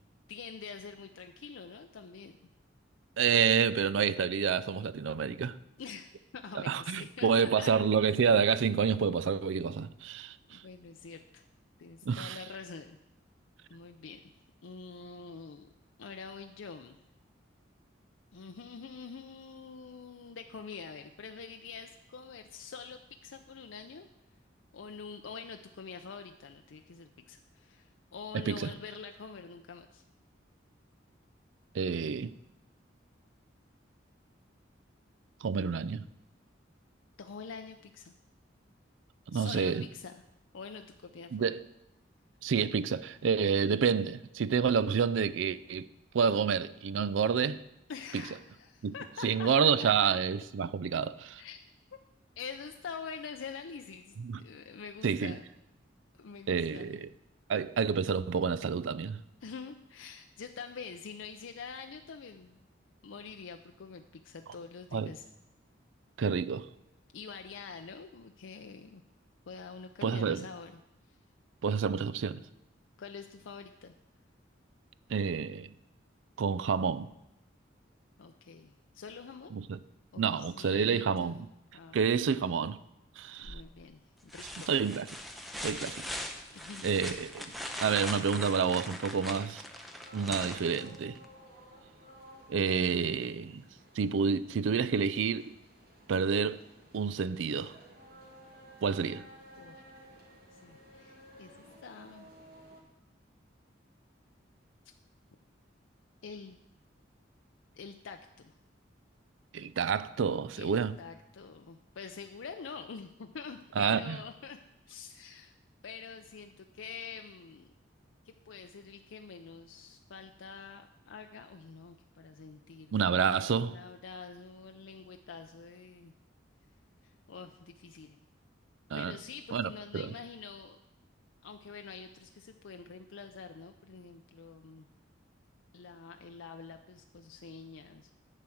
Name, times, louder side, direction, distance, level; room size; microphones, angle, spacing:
voice 1, 0.3-2.3 5.8-7.7 10.5-11.4 11.8-13.0 13.7-14.2 14.6-15.7 16.0-17.0 18.3-24.1 24.7-30.0 37.2-38.1 39.3-40.2 40.5-41.6 47.9-50.1 51.4-51.6 52.4-55.4 56.1-57.0 59.4-62.6 63.0-65.3 67.1-69.0 69.5-70.8 71.1-71.2 73.0-73.9 78.2-79.5 80.1-81.4 81.7-82.2 83.4-84.7 86.5-87.0 99.6-99.8 100.5-101.5 101.8-102.3 106.2-106.6 107.7-108.5 110.5-114.6 114.9-115.5 115.8-117.7 118.3-122.9 123.5-126.1 127.0-128.2 129.0-130.8 131.4-134.9 135.7-138.1, left 5 dB, 85° left, 0.5 m, -46 dB
voice 2, 3.2-5.6 6.7-10.4 12.1-12.4 28.3-28.7 31.7-32.3 35.4-36.0 39.3-39.9 41.3-41.6 42.4-45.9 46.1-47.6 48.8-48.9 49.2-51.4 54.2-54.4 55.0-55.3 56.5-57.1 57.5-59.2 64.9-65.1 66.2-66.7 70.0-70.4 71.6-72.4 75.1-75.7 76.4-77.1 79.5-79.8 80.2-81.3 81.9-82.8 83.2-83.5 84.7-85.1 85.6-86.0 86.8-87.4 87.8-89.6 90.1-91.2 92.5-93.6 94.0-95.4 96.1-96.6 96.9-97.8 98.8-99.2 109.5-111.0 113.8-114.2 122.9-123.8 128.9-129.1 129.5-130.1, right 6 dB, 80° right, 0.4 m, -29 dB
sound 1, 83.4-83.8 84.3-91.2 93.0-93.1, left 1 dB, ahead, 0.7 m, -41 dB
sound 2, 90.0-102.8, right 1 dB, 50° right, 2.2 m, -55 dB
10.5 x 4.6 x 7.7 m
head